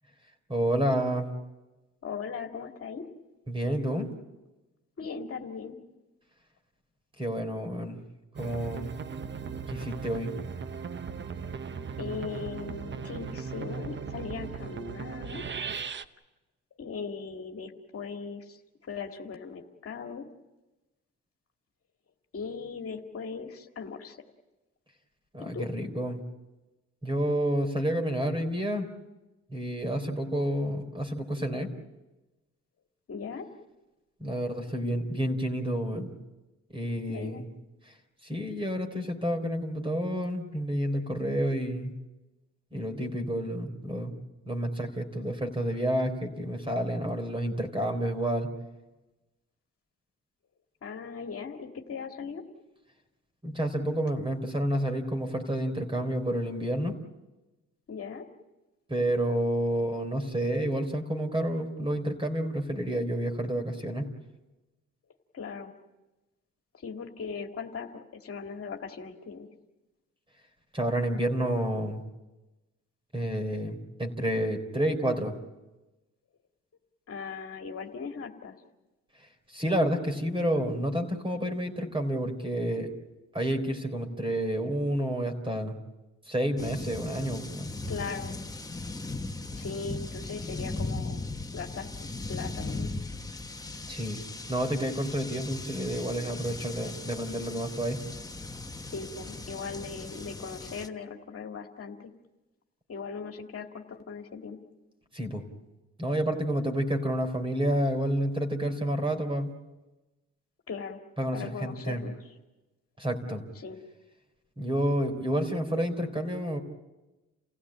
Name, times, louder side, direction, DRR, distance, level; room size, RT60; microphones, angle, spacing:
voice 1, 0.5-1.3 3.5-4.1 7.2-8.0 8.4-8.9 9.7-10.3 25.3-26.2 27.0-28.9 29.5-31.7 34.2-36.1 36.7-37.5 37.9-38.0 38.2-41.9 42.7-44.1 44.5-48.5 53.4-56.9 58.9-64.1 70.7-72.0 73.1-75.4 79.5-82.9 83.3-85.7 86.3-87.7 93.9-94.2 94.5-98.0 105.1-105.4 106.0-109.5 111.2-112.0 113.0-113.4 114.6-116.6, right 1 dB, 15° right, 5 dB, 3.9 m, -29 dB
voice 2, 2.0-3.1 5.0-5.8 12.0-15.5 16.8-18.6 18.9-20.3 22.3-24.2 25.4-25.7 33.1-33.5 37.1-37.4 50.8-52.4 57.9-58.3 65.3-65.7 66.7-69.5 77.1-78.5 87.9-88.4 89.5-91.2 91.5-91.9 92.3-92.9 98.9-102.1 102.9-104.6 110.7-111.0 111.3-112.1 113.6-113.8, left 5 dB, 50° left, 3 dB, 2.1 m, -39 dB
sound 1, 8.3-16.0, right 6 dB, 40° right, 1.0 m, -37 dB
sound 2, 86.6-100.9, left 2 dB, 10° left, 1.1 m, -38 dB
29.5 x 16.0 x 8.8 m, 1.1 s
cardioid pair, 90°, 30 cm